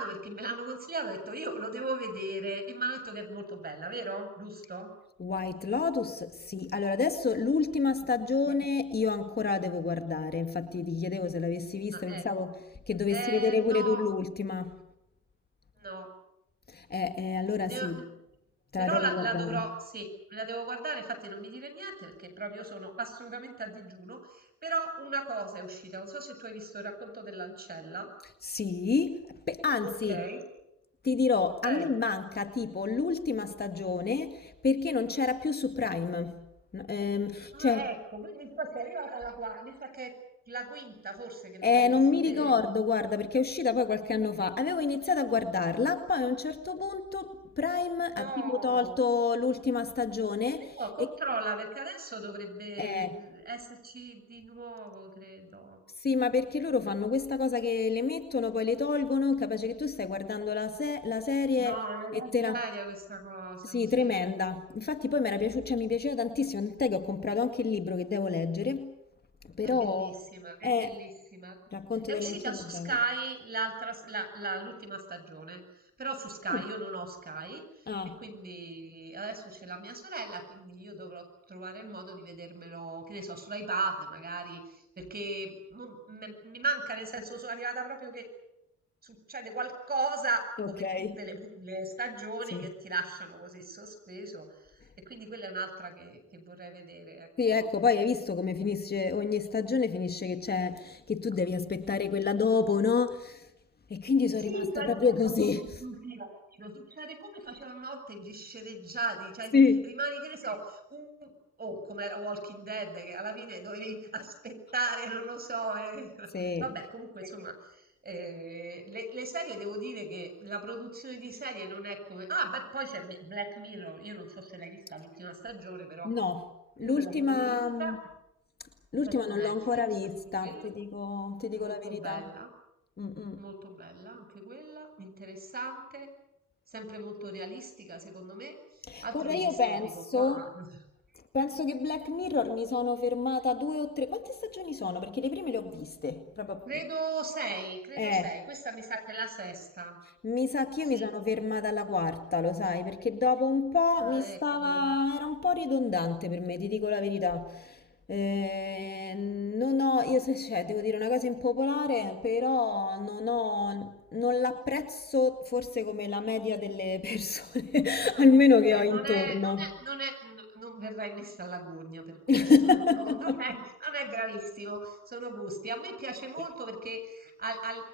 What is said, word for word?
perché me l'hanno consigliato, ho detto io lo devo vedere e mi hanno detto che è molto bella, vero? Giusto? White Lotus, sì. Allora adesso l'ultima stagione io ancora la devo guardare, infatti ti chiedevo se l'avessi vista, ah, eh. pensavo che dovessi eh, vedere pure tu no, l'ultima. no. Eh, eh, allora sì, Devo- te la Però devo la, la guardare. dovrò, sì, la devo guardare, infatti non mi dire niente perché proprio sono assolutamente a digiuno. Però una cosa è uscita, non so se tu hai visto il racconto dell'ancella. Sì, pe- Ok, anzi, ti dirò, a me eh, manca tipo l'ultima stagione perché non c'era più su Prime. No, ehm, ah cioè, ecco, quindi tu sei arrivata alla quarta, mi sa che è la quinta forse che non eh, l'hai non mi vista, vero? ricordo, guarda, perché è uscita poi qualche anno fa. Avevo iniziato a guardarla, poi a un certo punto Prime ha tipo No, tolto l'ultima stagione no, e controlla perché adesso eh, dovrebbe esserci di nuovo, credo. sì, ma perché loro fanno questa cosa che le mettono, poi le tolgono, capace che tu stai guardando la, se- la serie No, non e è te la... seria questa cosa, Sì, sì. tremenda. Infatti poi mi era piaciuto, cioè mi piaceva tantissimo, tant'è che ho comprato anche il libro che devo leggere, È però bellissima, è è bellissima. racconto È uscita dell'ancella su bello. Sky l'altra, la- la- l'ultima stagione, però su Sky io non ho Sky e Ah, quindi adesso c'è la mia sorella, quindi io dovrò trovare il modo di vedermelo, che ne so, sull'iPad magari, perché non- me- mi manca, nel senso sono arrivata proprio che succede qualcosa, ok, come tutte le, le stagioni, sì. che ti lasciano così sospeso e quindi quella è un'altra che, che vorrei vedere, Sì, ecco. ecco, poi hai visto come finisce ogni stagione, finisce che c'è, che tu devi aspettare quella dopo, no? E quindi sono Sì, rimasta ma proprio non così. conclusiva, capito? Succede come facevano una volta gli sceneggiati, cioè Sì, rimani, che ne so, un... o come era Walking Dead, che alla fine dovevi aspettare, non lo so, eh. sì. Vabbè, comunque insomma, eh, le, le serie devo dire che la produzione di serie non è come... Ah, beh, poi c'è Mi- Black Mirror, io non so se l'hai vista l'ultima stagione, però No, io quella l'avevo l'ultima vista, sta l'ultima su non l'ho ancora Netflix vista, ti anche, dico, ti dico la molto verità. bella. Mm, mm. Molto bella anche quella, interessante, sempre molto realistica secondo me. Altro Guarda, che io distopico penso, qua. penso che Black Mirror mi sono fermata due o tre. Quante stagioni sono? Perché le prime le ho viste, proprio. Credo sei, credo sei. Eh, Questa mi sa che è la sesta. mi sa che io mi sono Sì. fermata alla quarta, lo sai, perché dopo un po' mi Ah, ecco. stava, era un po' ridondante per me, ti dico la verità. Eh, non ho, io se- cioè, devo dire una cosa impopolare, però non ho, non l'apprezzo forse come la media delle persone, almeno che ho Beh, non è, non è, intorno. non è, n- non verrai messa alla gogna per questo, no, non è, non è gravissimo, sono gusti. A me piace molto perché al, al-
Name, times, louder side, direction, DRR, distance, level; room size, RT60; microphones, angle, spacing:
voice 1, 0.0-4.9 8.5-8.6 11.9-12.5 13.1-14.0 15.8-16.1 17.6-18.0 18.8-28.1 29.8-30.4 31.6-31.9 37.4-40.1 40.5-42.0 42.2-42.5 48.2-49.0 50.8-55.8 61.6-64.3 69.6-71.6 72.1-75.6 76.0-77.6 78.0-88.2 89.0-94.5 95.1-97.5 104.4-109.6 109.8-111.3 111.6-116.3 116.6-126.1 126.8-127.9 129.1-129.8 130.4-130.7 131.6-132.5 133.4-136.1 136.7-138.6 139.0-139.4 139.7-140.7 146.7-150.0 150.9-151.1 154.0-154.7 168.1-168.3 168.7-172.4 173.0-177.9, right 3 dB, 30° right, 8 dB, 8.0 m, -37 dB
voice 2, 5.2-12.5 12.9-14.8 16.7-18.0 18.7-19.6 28.4-29.2 29.5-30.2 31.0-36.4 36.7-37.8 41.6-47.3 47.6-51.1 52.8-53.2 56.0-61.7 62.3-62.6 63.6-68.9 69.6-70.1 70.6-71.0 71.7-72.9 76.5-76.6 77.9-78.2 90.6-91.2 92.5-92.7 97.4-103.5 103.9-105.6 109.5-109.9 116.3-116.7 126.0-126.4 126.8-128.0 128.9-132.2 133.0-133.4 138.9-140.4 141.3-146.7 148.0-148.3 150.2-157.8 158.1-169.6 172.3-173.4, left 5 dB, 35° left, 8 dB, 2.0 m, -28 dB
29.5 x 23.0 x 6.9 m, 0.84 s
cardioid pair, 90°, 30 cm